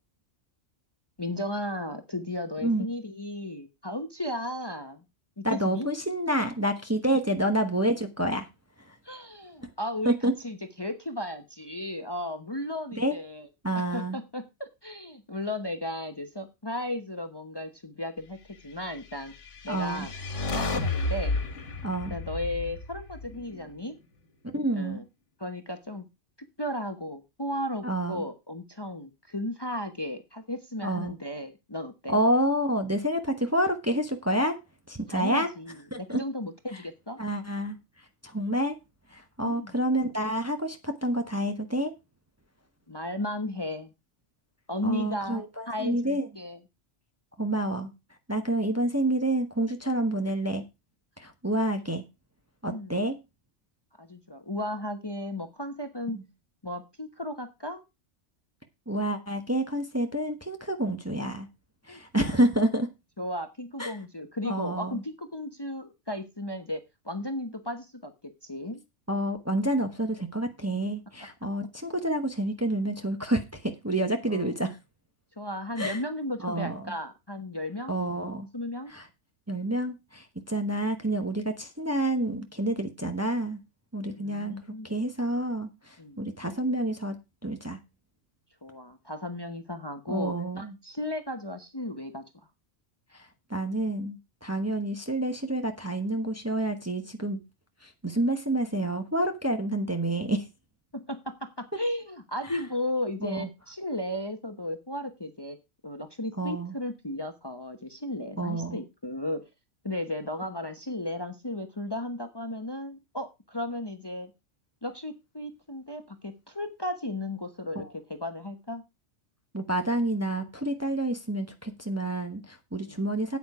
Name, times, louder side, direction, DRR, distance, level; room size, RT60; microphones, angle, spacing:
voice 1, 1.2-5.0 5.4-5.9 7.1-7.2 9.0-10.1 10.4-13.5 13.9-18.4 18.6-19.3 19.6-20.1 20.5-21.4 22.1-24.0 24.7-25.0 25.4-26.1 26.6-32.2 35.1-37.2 39.4-39.7 42.9-43.9 44.7-46.6 52.7-53.0 54.0-56.2 56.6-57.8 61.9-62.0 63.2-66.8 67.0-68.1 68.4-68.8 74.3-74.5 75.4-78.0 78.5-78.9 84.2-84.9 86.0-86.2 88.6-92.2 100.9-105.6 105.8-109.4 109.8-114.3 114.8-117.8 118.2-118.8 122.8-123.0, left 1 dB, 20° left, 7 dB, 1.0 m, -35 dB
voice 2, 5.4-8.5 8.8-9.0 9.6-9.7 10.0-10.3 13.0-13.1 13.6-14.2 19.7-20.1 21.8-22.1 24.5-25.0 27.8-28.2 30.8-31.2 32.1-34.6 34.9-35.5 35.9-36.2 37.2-37.8 38.2-38.8 39.1-41.9 44.8-46.3 47.4-47.9 48.3-50.6 51.2-52.0 52.6-53.2 56.1-56.2 58.9-61.5 61.9-62.9 63.8-64.0 64.4-65.0 69.1-74.8 75.8-76.0 76.4-76.9 77.9-78.5 78.9-79.1 79.5-83.6 83.9-84.6 84.8-87.2 87.4-87.8 90.1-90.7 93.1-97.4 97.8-100.5 102.5-102.6 103.2-103.5 106.4-106.7 108.4-108.8 117.7-117.9 119.5-123.4, right 1 dB, 15° right, 5 dB, 1.1 m, -28 dB
sound 1, 19.4-23.7, left 2 dB, 75° left, 1.7 m, -32 dB
8.8 x 8.6 x 4.8 m, 0.25 s
omnidirectional pair, 1.2 m